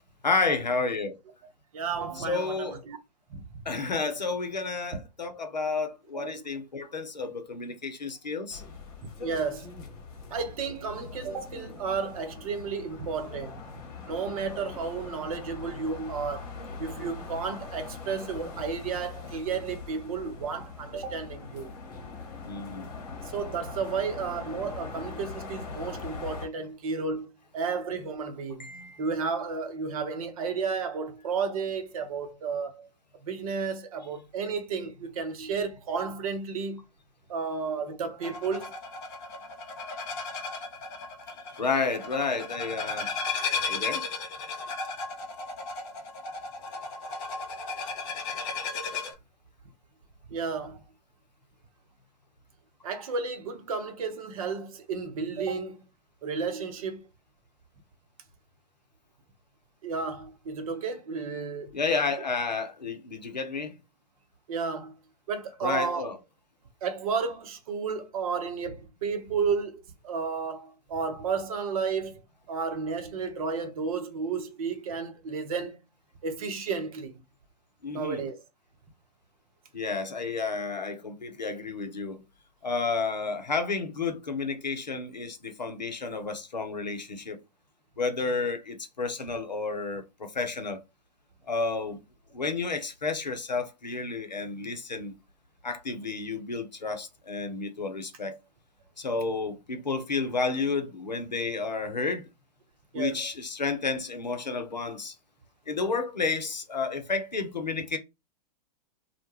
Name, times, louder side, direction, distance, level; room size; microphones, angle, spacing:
voice 1, 0.2-1.2 2.1-2.8 3.6-8.6 22.5-22.9 28.6-29.0 41.6-43.1 43.7-44.0 61.7-63.7 65.6-66.2 77.8-78.2 79.7-82.2 82.6-87.4 88.0-90.8 91.5-92.0 92.3-95.1 95.6-98.4 99.0-102.2 102.9-105.1 105.7-108.0, left 4 dB, 85° left, 0.6 m, -31 dB
voice 2, 1.7-3.0 3.3-3.6 6.1-6.3 9.2-9.7 10.3-13.6 14.0-16.5 16.8-21.7 23.3-28.7 29.0-32.9 33.2-36.8 37.3-38.7 50.3-50.8 52.8-55.8 56.2-57.0 59.8-61.7 64.5-64.9 65.3-66.0 66.8-72.2 72.5-75.8 76.2-77.1 77.9-78.4 102.9-103.2, right 5 dB, 55° right, 0.7 m, -32 dB
sound 1, 8.5-26.5, left 4 dB, 55° left, 1.0 m, -42 dB
sound 2, 38.2-49.1, left 4 dB, 35° left, 0.6 m, -35 dB
2.2 x 2.1 x 3.1 m
figure-of-eight pair, 105°, 21 cm